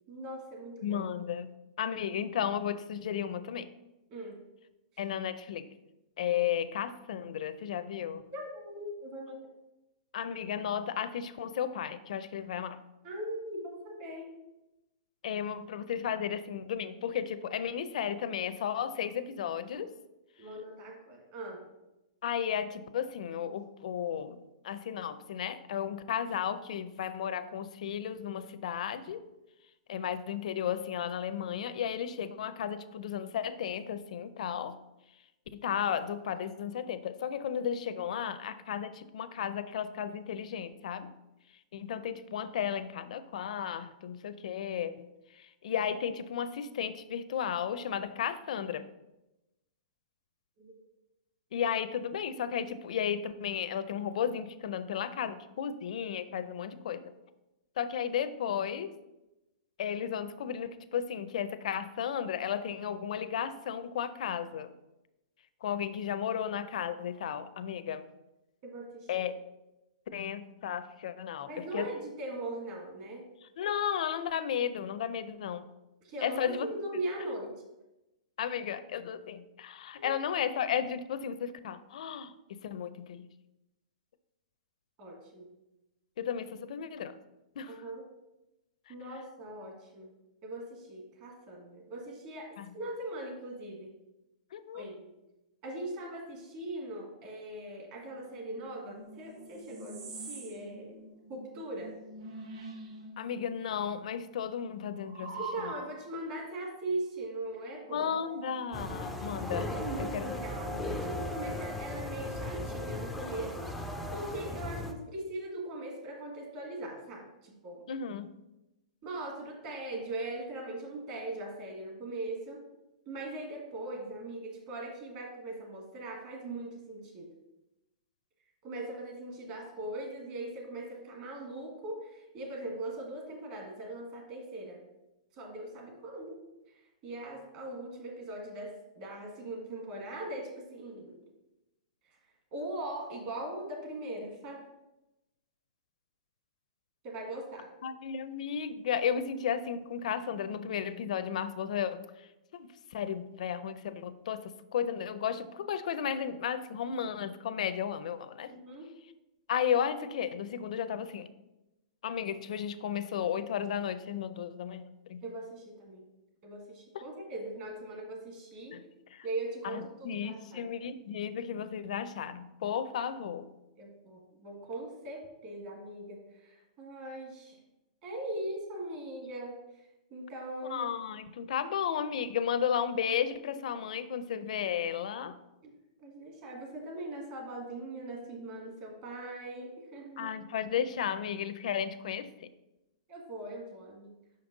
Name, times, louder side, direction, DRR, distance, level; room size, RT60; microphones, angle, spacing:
voice 1, 0.1-1.0 4.1-4.4 8.3-9.4 13.0-14.3 20.4-21.6 50.6-50.8 68.6-69.2 71.4-73.2 76.0-77.5 79.9-80.1 85.0-85.5 87.7-88.0 88.9-90.1 90.4-93.9 94.7-95.1 95.6-101.0 101.3-101.9 105.3-108.1 109.7-117.8 119.0-122.6 123.0-127.3 128.6-134.8 135.4-136.4 137.0-141.2 142.5-144.6 147.0-147.7 158.5-158.9 165.2-166.0 166.4-168.8 169.2-170.6 173.8-177.6 178.0-179.6 180.1-180.8 185.6-185.7 186.0-190.3 193.1-194.1, right 1 dB, 35° right, 1 dB, 1.7 m, -40 dB
voice 2, 0.8-1.5 1.8-3.7 5.0-5.7 6.2-8.2 10.1-12.8 15.2-19.9 22.2-29.2 29.9-34.8 35.5-41.1 41.7-45.1 45.3-48.9 51.5-57.1 57.8-58.9 59.8-64.7 65.6-68.1 69.1-69.3 70.1-71.9 73.6-75.7 76.2-76.7 78.4-83.3 86.2-87.2 87.6-87.8 88.9-89.0 92.6-92.8 94.5-94.8 103.2-105.7 107.9-109.7 110.0-110.3 117.9-118.3 147.8-158.5 159.5-161.3 162.0-165.2 168.7-168.8 169.1-169.3 169.6-173.5 180.7-185.4 190.2-192.5, left 8 dB, 65° left, 12 dB, 0.5 m, -34 dB
sound 1, 98.0-103.6 103.8-106.2 107.9-108.9, right 3 dB, 55° right, 1.1 m, -46 dB
sound 2, 108.7-114.9, left 1 dB, ahead, 0.3 m, -37 dB
5.6 x 5.2 x 3.9 m, 0.95 s
hypercardioid pair, 160°, 4 cm